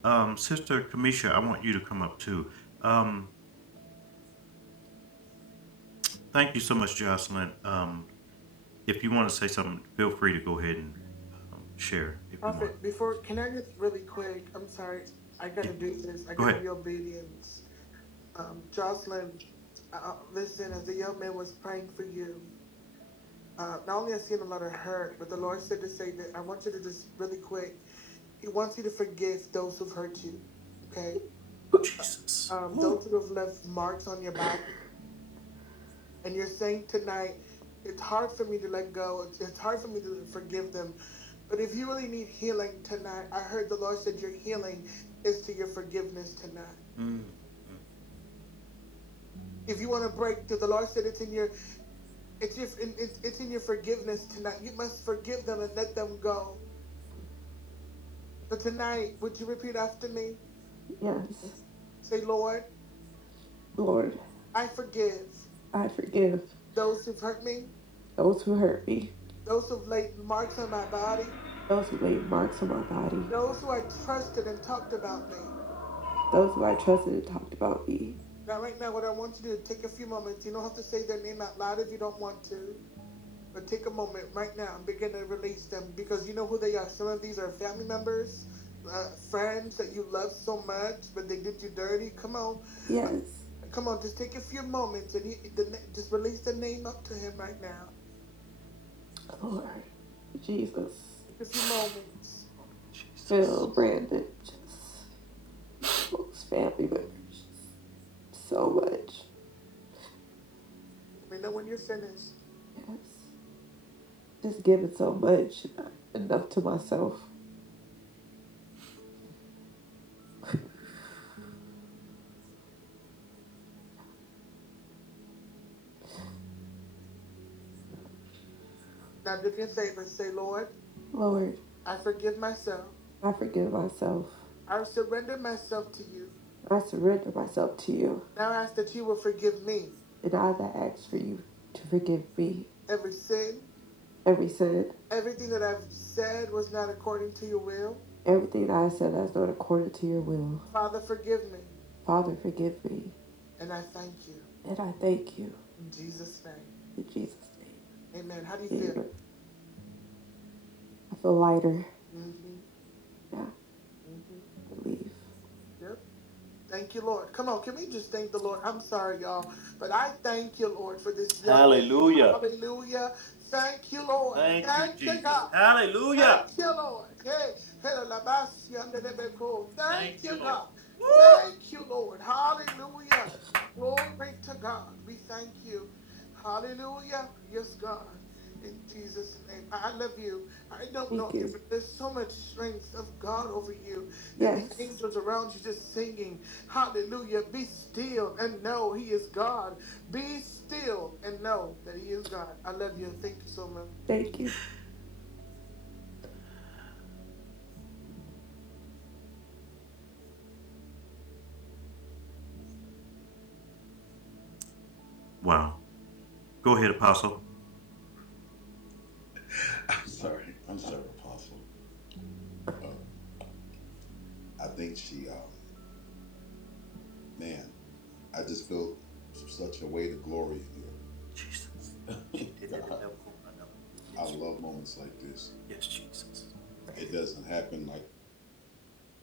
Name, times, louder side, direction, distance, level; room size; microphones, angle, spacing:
voice 1, 0.0-2.4 2.8-3.2 6.3-8.0 9.0-10.9 11.8-12.1 12.5-12.7 16.4-16.6 32.3-32.9 47.0-47.2 101.5-101.9 105.8-106.1 171.5-172.3 174.3-175.2 175.5-176.4 179.9-180.5 181.0-181.4 183.1-183.2 183.5-183.6 184.0-184.1 204.5-204.7 215.4-215.7 216.6-217.3 222.2-222.3 233.0-233.1 235.9-236.0, right 4 dB, 75° right, 1.3 m, -23 dB
voice 2, 12.4-17.6 18.3-19.4 19.9-22.5 23.6-28.2 28.4-30.4 30.9-31.2 32.5-34.6 36.2-37.6 37.8-46.7 49.7-51.8 52.4-56.6 58.5-60.4 61.4-61.5 62.0-62.6 64.5-65.5 66.8-67.7 69.5-71.4 73.3-75.6 78.5-82.8 83.5-93.0 93.6-97.9 101.4-102.4 103.7-103.8 111.3-112.3 129.2-130.7 131.8-132.9 134.7-136.3 138.4-140.0 142.9-143.7 145.1-148.0 150.7-151.8 153.6-154.4 155.8-156.7 158.1-158.9 162.1-162.6 164.0-164.4 165.8-166.0 166.7-171.6 172.4-175.5 176.1-180.9 181.2-183.3 183.8-194.5 194.8-203.9, left 1 dB, 10° left, 1.6 m, -35 dB
voice 3, 34.3-34.8 61.0-61.5 63.8-64.3 65.7-66.4 68.2-69.1 71.7-73.3 76.3-78.2 92.9-93.2 99.3-99.9 100.4-101.0 103.3-105.1 106.1-107.0 107.3-107.4 108.3-109.2 109.9-110.1 112.9-113.0 114.4-115.9 116.1-117.3 120.4-121.5 126.0-126.3 128.0-128.1 131.1-131.6 133.2-134.5 136.6-138.3 140.2-141.4 141.7-142.6 144.3-144.9 148.2-150.7 152.1-153.1 154.6-155.6 157.2-157.3 158.7-159.1 161.2-161.9 163.3-163.5 164.7-165.1 191.1-191.5 194.4-194.7 204.1-204.6 208.2-208.3 222.7-222.8 236.9-237.0, right 1 dB, 20° right, 0.9 m, -29 dB
sound 1, 70.4-77.0, left 3 dB, 85° left, 6.8 m, -38 dB
voice 4, 219.4-221.6 222.8-223.1 224.6-225.6 227.4-227.7 228.3-228.9 229.3-230.9 232.1-233.0 234.2-235.5 237.0-238.0, left 3 dB, 35° left, 2.5 m, -38 dB
12.0 x 11.5 x 2.3 m
head